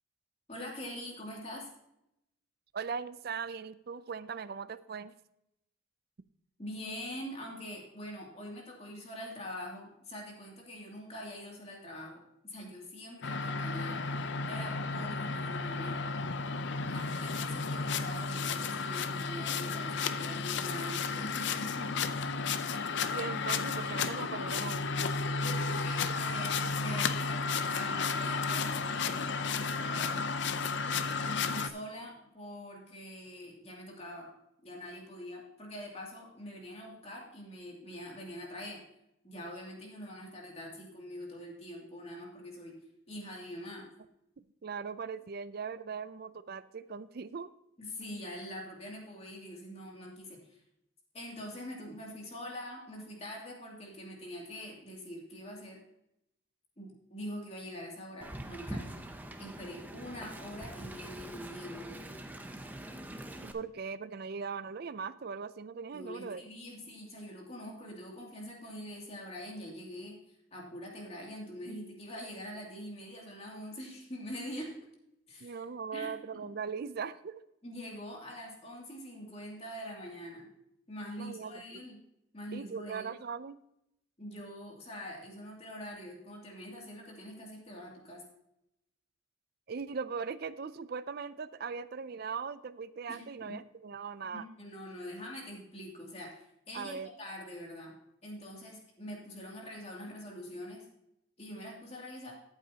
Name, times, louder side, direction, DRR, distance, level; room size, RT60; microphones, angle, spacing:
voice 1, 0.5-1.7 6.6-14.0 14.4-16.0 16.9-22.1 25.4-27.4 27.7-30.2 31.2-34.3 34.6-38.8 39.2-42.7 43.1-43.9 47.8-50.6 51.1-55.8 56.8-58.8 59.4-62.0 65.9-70.2 70.5-74.7 75.3-75.6 75.9-76.5 77.6-80.5 80.9-82.0 82.3-83.1 84.2-88.2 93.1-93.6 94.3-98.0 98.2-100.9 101.4-102.3, equal, 30° left, -2 dB, 2.6 m, -44 dB
voice 2, 2.7-5.1 23.1-24.9 44.6-47.5 63.4-66.4 71.7-71.9 75.4-77.3 81.2-81.8 82.5-83.6 89.7-94.5 96.7-97.1, right 5 dB, 50° right, 15 dB, 0.4 m, -39 dB
sound 1, 13.2-31.7, left 4 dB, 55° left, 0.5 m, -33 dB
Wind, 58.2-63.5, right 1 dB, 10° right, 0.6 m, -43 dB
14.0 x 8.2 x 2.8 m, 0.82 s
head